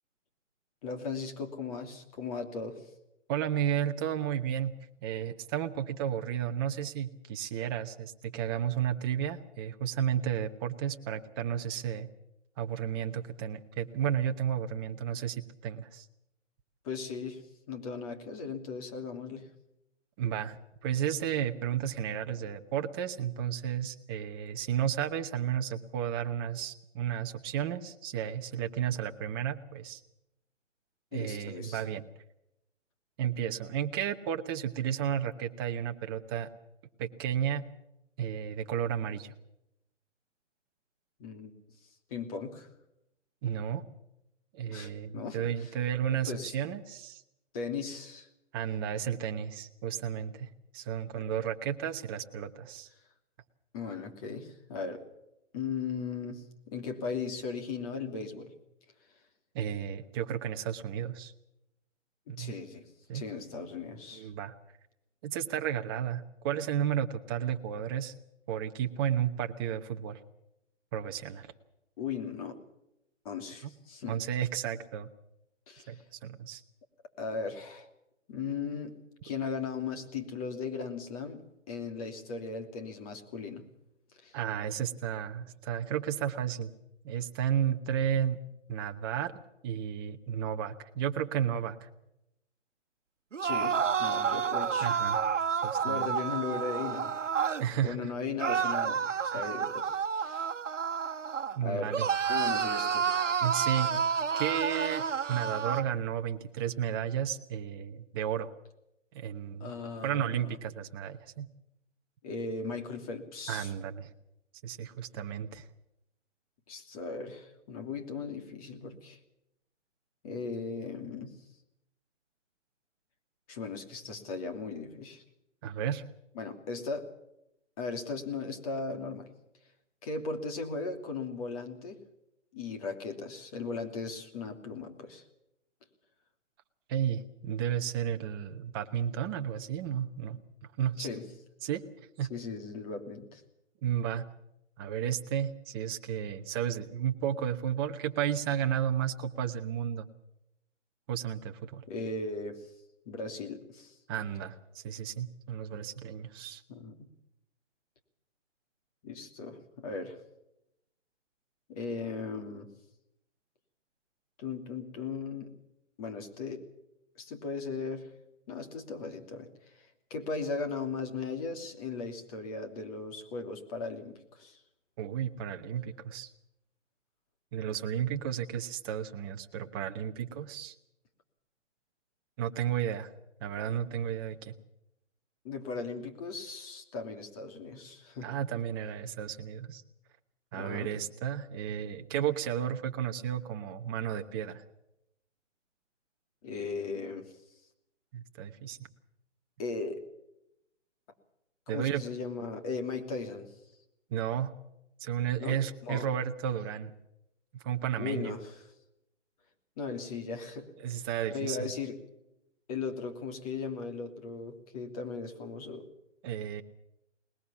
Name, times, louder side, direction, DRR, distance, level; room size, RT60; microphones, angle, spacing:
voice 1, 0.8-2.9 16.8-17.4 17.7-19.5 31.1-31.8 41.2-41.5 42.1-42.7 44.7-45.7 46.2-46.5 47.5-48.3 51.1-51.2 53.7-55.0 55.5-58.5 62.3-64.3 72.0-72.6 73.2-74.2 75.7-76.0 77.2-77.9 78.3-79.0 79.2-83.6 84.2-84.4 93.4-95.0 95.8-97.1 97.8-100.6 101.6-101.9 102.3-103.4 109.6-110.6 112.2-113.7 116.7-119.2 120.2-121.3 123.5-125.2 126.3-127.1 127.8-129.3 130.0-132.0 132.5-135.2 141.0-141.3 142.3-143.4 151.9-152.7 153.0-153.9 156.7-157.0 159.0-160.2 161.7-162.7 164.4-165.5 166.0-166.6 167.1-168.1 168.5-174.6 185.4-188.3 190.5-190.9 196.4-197.3 199.6-200.0 201.7-203.5 205.4-206.1 208.0-208.6 209.8-211.0 211.3-212.0 212.7-215.9, left 4 dB, 30° left, 6 dB, 2.9 m, -37 dB
voice 2, 3.3-4.7 5.0-12.1 12.6-16.1 20.2-30.0 31.1-32.0 33.2-36.5 37.0-37.6 38.2-39.3 43.4-43.8 44.5-47.2 48.5-52.9 59.5-61.3 62.3-62.5 63.1-63.2 64.1-64.5 65.2-68.1 68.5-70.2 70.9-71.5 74.1-75.1 75.9-76.6 84.3-86.7 87.0-88.4 88.7-91.9 94.8-95.2 95.6-96.1 97.6-98.1 99.3-99.5 101.6-102.1 103.4-104.0 104.3-108.5 109.1-109.7 110.0-111.5 113.5-114.1 114.6-115.7 125.6-126.0 136.9-140.4 140.8-141.1 141.6-142.3 143.8-144.2 144.8-150.1 151.1-151.8 154.1-156.6 175.0-176.3 177.5-180.7 182.4-183.1 183.4-184.5 188.2-189.8 190.5-194.6 198.1-198.8 201.7-202.0 204.1-204.5 205.0-206.9 207.5-208.3 210.8-211.7 216.2-216.6, right 9 dB, 20° right, 6 dB, 1.1 m, -33 dB
sound 1, 93.3-97.7 98.4-101.6 101.9-105.9, right 7 dB, 85° right, 1.2 m, -30 dB
21.0 x 20.5 x 7.2 m, 0.83 s
hypercardioid pair, 155°, 36 cm